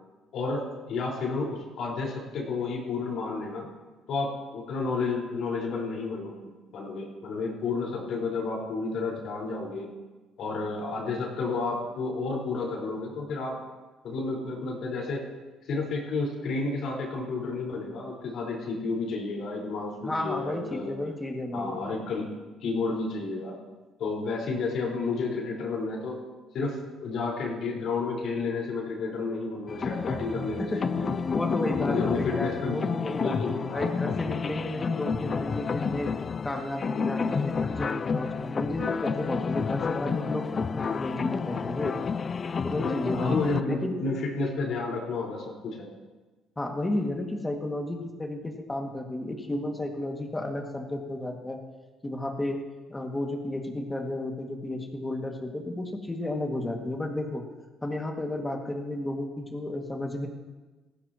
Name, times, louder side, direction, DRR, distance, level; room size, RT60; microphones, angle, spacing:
voice 1, 0.3-3.7 4.1-9.9 10.4-13.6 14.0-15.2 15.7-20.9 21.5-22.3 22.6-23.5 24.0-26.2 26.5-31.4 31.8-32.8 33.1-33.9 36.9-37.2 43.1-45.9, left 3 dB, 60° left, -2 dB, 4.8 m, -31 dB
voice 2, 20.0-21.8 30.6-30.9 31.3-36.1 36.4-41.9 42.6-43.4 43.7-44.1 46.6-51.6 52.0-52.6 52.9-57.5 57.8-60.3, left 1 dB, 15° left, 1 dB, 2.2 m, -32 dB
Drum Vocoder, 29.7-43.6, left 5 dB, 35° left, 0.4 m, -30 dB
19.0 x 15.0 x 3.1 m, 1.2 s
cardioid pair, 105°, 0 cm